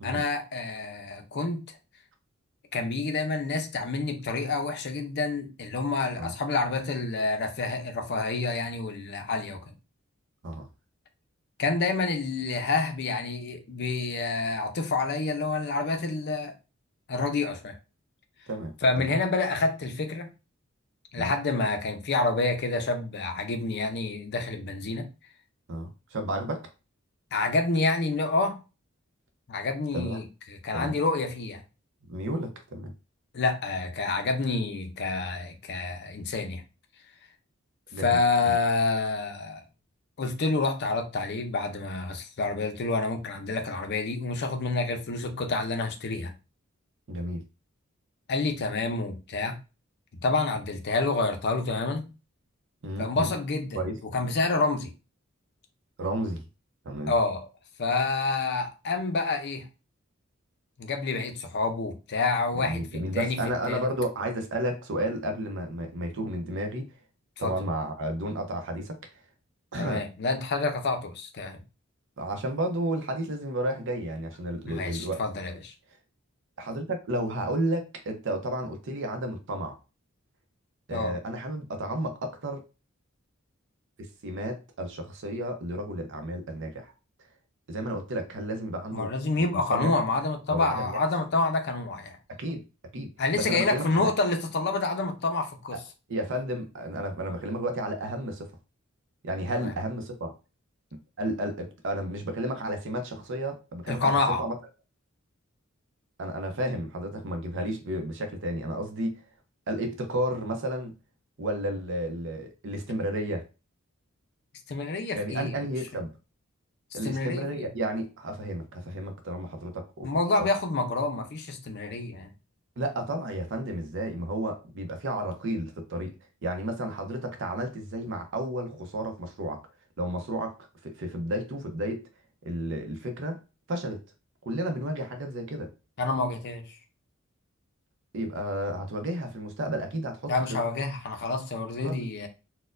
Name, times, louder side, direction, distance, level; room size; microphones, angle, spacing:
voice 1, 0.0-1.8 2.7-9.7 11.6-16.5 17.1-17.8 18.8-20.3 21.1-25.1 27.3-28.6 29.5-31.6 33.3-36.6 38.0-39.6 40.2-46.3 48.3-49.6 50.2-52.1 53.0-54.9 57.1-57.5 57.8-59.7 60.8-63.4 63.7-63.9 67.4-67.5 69.8-71.6 74.7-75.7 80.9-81.2 88.9-92.2 93.2-95.8 99.5-99.7 103.9-104.4 114.7-115.6 117.0-117.5 120.0-122.3 136.0-136.8 140.3-142.3, left 3 dB, 55° left, 0.5 m, -28 dB
voice 2, 18.5-19.0 21.2-21.3 25.7-26.7 29.9-30.2 30.7-30.9 32.1-32.9 37.9-38.2 38.5-38.6 47.1-47.4 52.8-53.3 53.7-54.0 56.0-56.4 56.8-57.1 62.5-66.9 67.4-69.0 69.7-70.0 72.2-75.2 76.6-79.8 80.9-82.6 84.2-86.9 87.7-89.1 89.5-89.9 90.5-91.0 92.4-92.6 92.9-93.1 93.3-94.1 96.1-98.5 99.2-100.3 101.2-104.5 106.2-109.2 109.7-110.9 111.4-113.4 115.1-116.1 116.9-120.5 122.8-126.1 126.4-129.6 130.0-130.6 130.8-132.0 132.4-133.4 133.7-134.0 134.5-135.7 138.1-140.6 141.8-142.0, right 1 dB, 65° right, 0.6 m, -32 dB
4.2 x 2.1 x 2.5 m
head